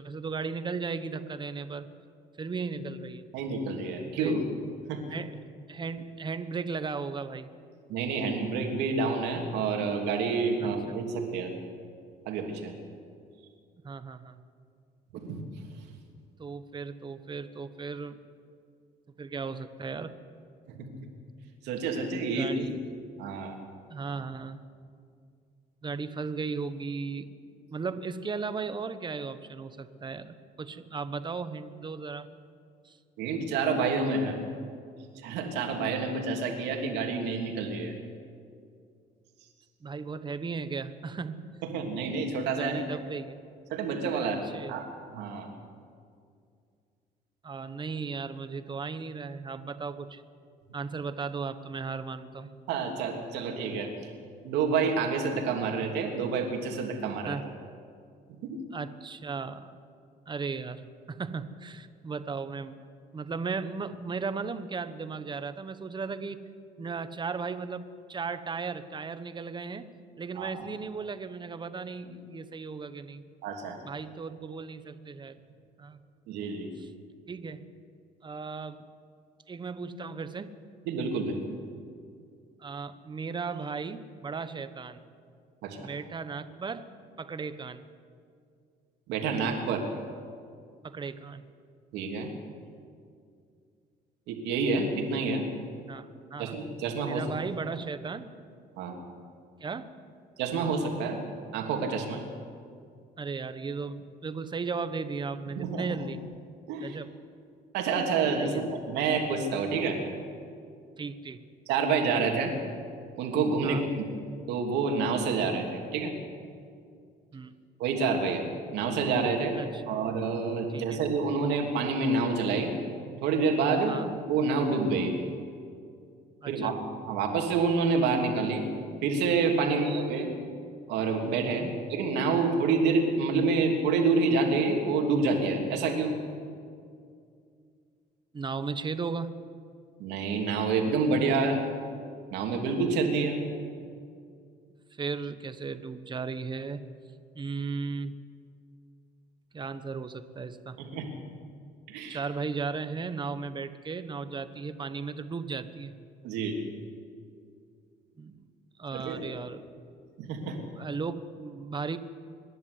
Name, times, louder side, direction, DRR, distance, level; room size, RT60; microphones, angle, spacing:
voice 1, 0.0-1.9 2.4-3.3 4.1-4.4 5.1-5.3 5.7-7.5 10.6-11.0 13.8-14.4 16.4-18.2 19.2-20.1 22.3-22.8 23.9-24.6 25.8-27.3 27.7-32.3 32.8-33.0 39.8-41.4 42.2-43.4 44.2-44.8 47.4-50.2 50.7-52.5 57.2-57.4 58.7-59.7 60.3-62.8 63.1-66.5 66.8-69.9 70.2-73.2 73.8-75.4 75.8-76.0 76.7-76.9 77.3-77.6 78.2-78.8 79.5-80.5 82.6-85.0 85.8-86.9 87.2-87.9 90.8-91.4 95.9-96.6 97.0-98.3 99.6-99.9 103.2-106.2 106.8-107.1 108.4-108.6 111.0-111.4 113.6-113.8 117.3-117.5 119.6-120.0 120.7-121.0 123.9-124.1 126.4-126.7 129.7-129.9 131.5-131.7 138.3-139.4 144.9-146.8 147.3-148.1 149.5-150.8 152.1-155.9 158.2-158.4 158.8-159.7 160.6-162.0, right 4 dB, 25° right, 12 dB, 1.2 m, -36 dB
voice 2, 3.3-4.4 4.9-5.1 7.9-11.5 12.2-12.7 15.1-15.4 20.7-20.9 21.6-22.7 23.2-23.6 33.2-34.4 35.2-37.9 41.7-42.8 43.7-44.4 44.7-44.9 45.1-45.5 52.7-54.1 54.4-57.4 58.4-58.6 70.3-70.5 73.4-73.8 76.3-76.7 80.9-81.6 85.6-85.8 89.1-89.8 91.9-92.3 94.3-95.5 96.4-97.2 98.8-98.9 100.4-101.2 101.5-102.2 105.6-105.8 106.7-107.0 107.7-110.0 111.7-112.5 113.2-113.8 114.5-116.1 117.8-118.4 118.7-119.6 119.9-122.7 123.2-124.0 124.3-125.1 126.5-128.6 129.0-130.3 130.9-136.1 140.0-141.6 142.3-143.4 150.9-151.1 151.9-152.2 156.2-156.5 158.9-159.3 160.2-160.6, right 4 dB, 90° right, 3 dB, 3.1 m, -28 dB
25.0 x 11.0 x 9.7 m, 2.3 s
cardioid pair, 110°, 17 cm